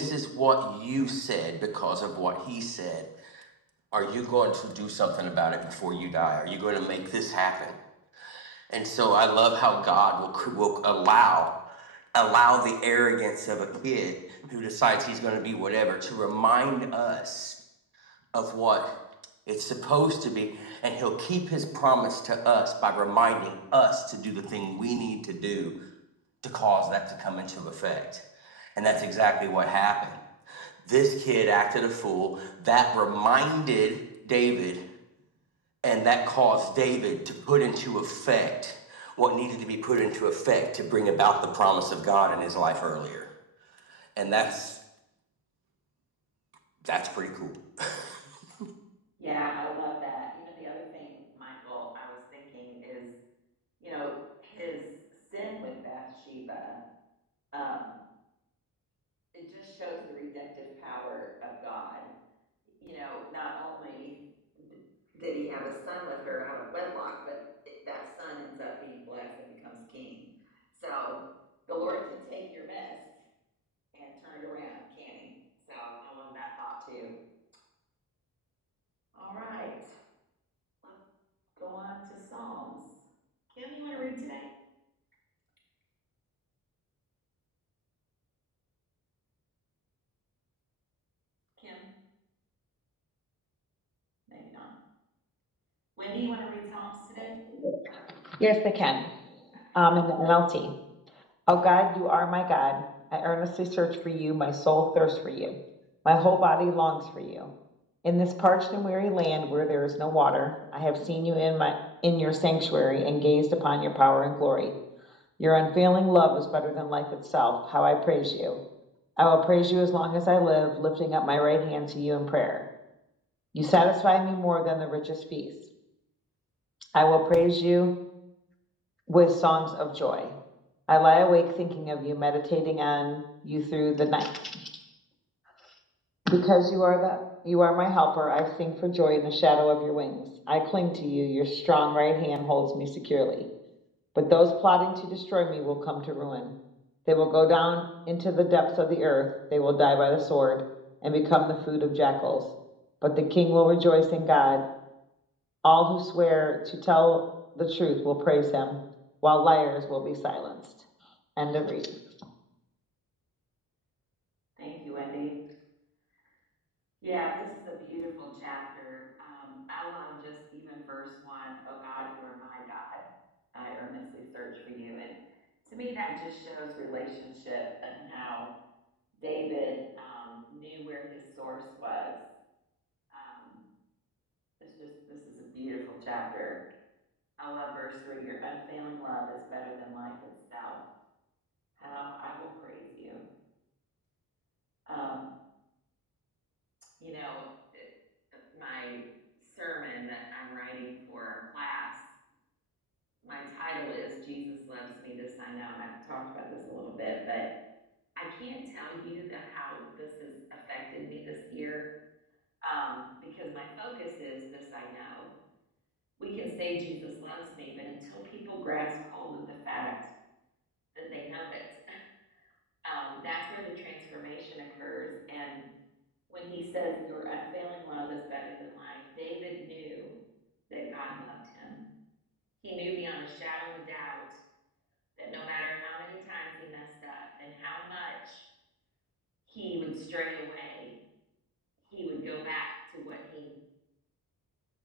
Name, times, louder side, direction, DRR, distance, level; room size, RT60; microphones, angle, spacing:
voice 1, 0.0-3.0 3.3-3.4 3.9-7.7 8.2-17.5 18.3-18.9 19.5-25.7 26.5-30.2 30.5-34.0 34.2-34.8 35.8-43.3 44.2-44.7 46.8-47.5 47.8-48.2, right 5 dB, 90° right, 6 dB, 1.0 m, -26 dB
voice 2, 49.2-53.1 53.8-54.9 55.3-56.8 57.5-58.0 59.3-62.1 62.8-64.2 64.6-64.8 65.1-67.4 67.7-70.1 70.8-71.2 71.7-73.0 73.9-75.3 75.7-77.1 79.1-80.0 80.8-80.9 81.6-82.8 83.6-84.5 91.6-91.9 94.3-94.7 96.0-97.4 99.5-99.8 164.6-165.3 167.0-173.0 173.5-175.1 175.7-178.5 179.2-182.2 183.1-183.6 184.6-186.6 187.4-190.8 191.8-193.2 194.9-195.3 197.0-197.5 197.7-197.8 198.3-199.0 199.6-201.9 203.2-207.5 208.2-211.9 212.6-215.3 216.2-220.0 220.9-222.0 222.8-225.6 226.3-230.1 230.7-231.8 232.6-234.2 235.2-238.4 239.5-240.9 241.9-243.5, right 1 dB, 30° right, -5 dB, 2.6 m, -40 dB
voice 3, 97.6-98.1 98.4-99.1 99.7-100.7 101.5-102.8 103.1-105.6 106.0-107.5 108.0-111.7 112.0-114.7 115.4-117.0 117.3-118.6 119.2-122.6 123.5-125.5 126.9-127.9 129.1-130.3 130.9-134.7 136.3-137.2 137.4-143.4 144.1-146.5 147.1-149.3 149.5-150.6 151.0-152.4 153.0-154.6 155.6-157.2 157.6-158.8 159.2-160.5 161.4-161.8, left 1 dB, ahead, 2 dB, 1.1 m, -24 dB
13.0 x 6.0 x 2.4 m, 0.86 s
wide cardioid pair, 110°, 37 cm